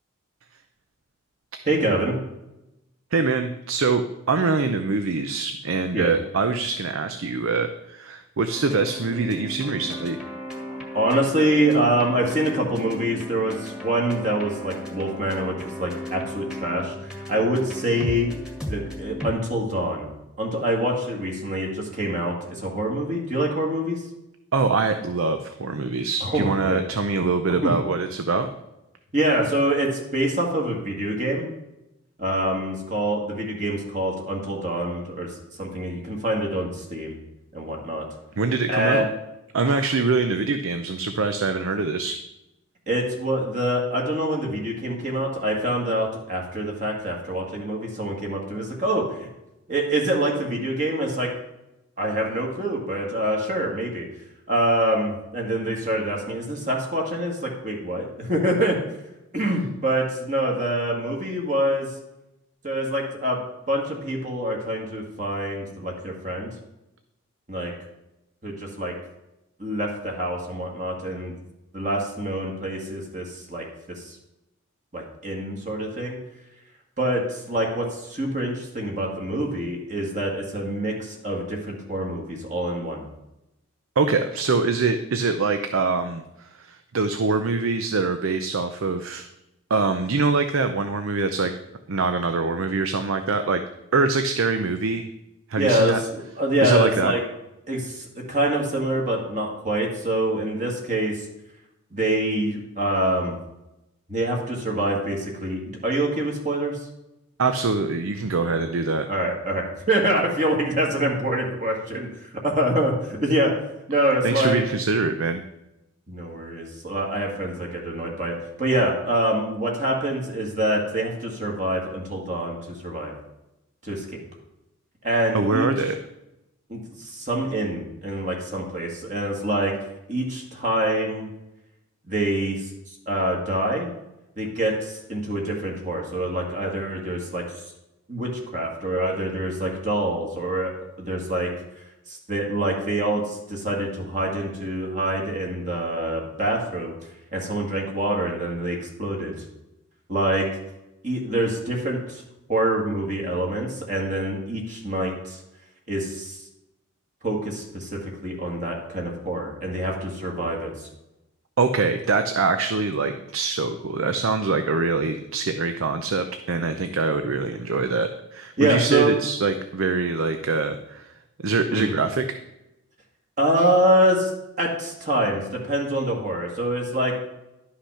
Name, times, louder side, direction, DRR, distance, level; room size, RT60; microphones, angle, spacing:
voice 1, 1.7-2.2 5.9-6.1 10.7-18.3 18.7-20.1 20.4-24.0 26.2-26.8 27.6-27.7 29.1-31.5 32.2-35.3 35.6-37.2 37.5-38.0 38.7-39.1 39.6-39.8 42.9-49.3 49.7-51.3 52.0-54.1 54.5-58.8 59.3-61.9 62.6-63.4 63.7-66.5 67.5-67.7 68.4-68.9 69.6-71.4 71.7-73.6 74.0-74.2 74.9-76.2 77.0-83.0 95.6-97.2 97.7-101.3 101.9-103.4 104.1-106.8 108.5-108.6 109.1-113.5 113.9-114.6 116.1-123.1 123.8-124.1 125.0-125.7 126.7-129.7 130.1-131.3 132.1-132.7 133.1-133.9 134.4-137.4 138.1-140.7 141.0-141.5 142.1-146.9 147.3-149.3 150.1-150.5 151.0-152.2 152.5-155.4 155.9-156.4 157.2-160.9 168.6-169.1 171.7-171.9 173.4-174.3 174.6-177.1, right 1 dB, 35° right, 0 dB, 1.9 m, -25 dB
voice 2, 3.1-10.2 24.5-28.5 38.4-39.1 39.5-42.2 84.0-89.3 89.7-91.5 91.9-93.6 93.9-95.1 95.5-96.0 96.6-97.1 107.4-109.1 114.2-115.4 125.3-126.0 161.6-171.1 171.4-172.2, right 4 dB, 75° right, 8 dB, 0.6 m, -24 dB
sound 1, 8.5-19.3, left 1 dB, 5° right, 1.6 m, -35 dB
11.5 x 5.8 x 5.7 m, 0.89 s
head